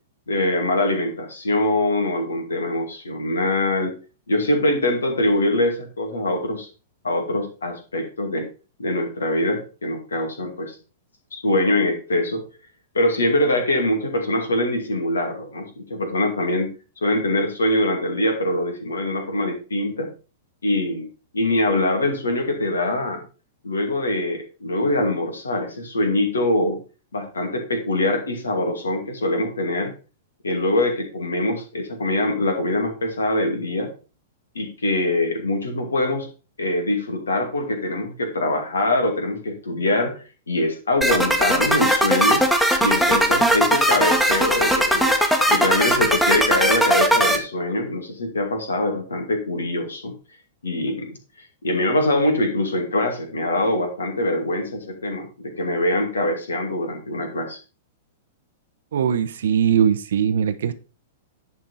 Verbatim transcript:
de mala alimentación o algún tema emocional. Yo siempre intento atribuirle esas cosas a otros, a otros aspectos de, de nuestra vida que nos causan pues sueño en exceso. Pero sí es verdad que muchas personas suelen disimularlo, ¿no? Muchas personas también suelen tener sueño durante el día, pero lo disimulan de una forma distinta. Y, y ni hablar del sueño que te da luego de, luego de almorzar, ese sueñito bastante peculiar y sabrosón que solemos tener eh, luego de que comemos esa comida, la comida más pesada del día, y que muchos no podemos eh, disfrutar porque tenemos que trabajar o tenemos que estudiar, y es aguantar el sueño. No sé si te ha pasado, es bastante curioso y, y a mí me ha pasado mucho, incluso en clases, me ha dado bastante vergüenza ese tema de que me vean cabeceando durante una clase. Uy, sí, uy, sí, mira que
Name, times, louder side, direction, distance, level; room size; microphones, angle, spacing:
voice 1, 0.3-4.0 4.3-6.7 7.0-8.5 8.8-10.8 11.3-12.4 12.9-16.7 17.0-20.1 20.6-21.1 21.3-23.2 23.6-26.8 27.1-29.9 30.4-33.9 34.5-36.3 36.6-42.4 42.8-45.1 45.5-50.2 50.6-57.6, left 1 dB, 75° left, 2.3 m, -23 dB
sound 1, 41.0-47.4, right 1 dB, 5° left, 1.4 m, -19 dB
voice 2, 58.9-60.7, right 8 dB, 60° right, 0.9 m, -20 dB
10.5 x 4.4 x 5.5 m
figure-of-eight pair, 105°, 0 cm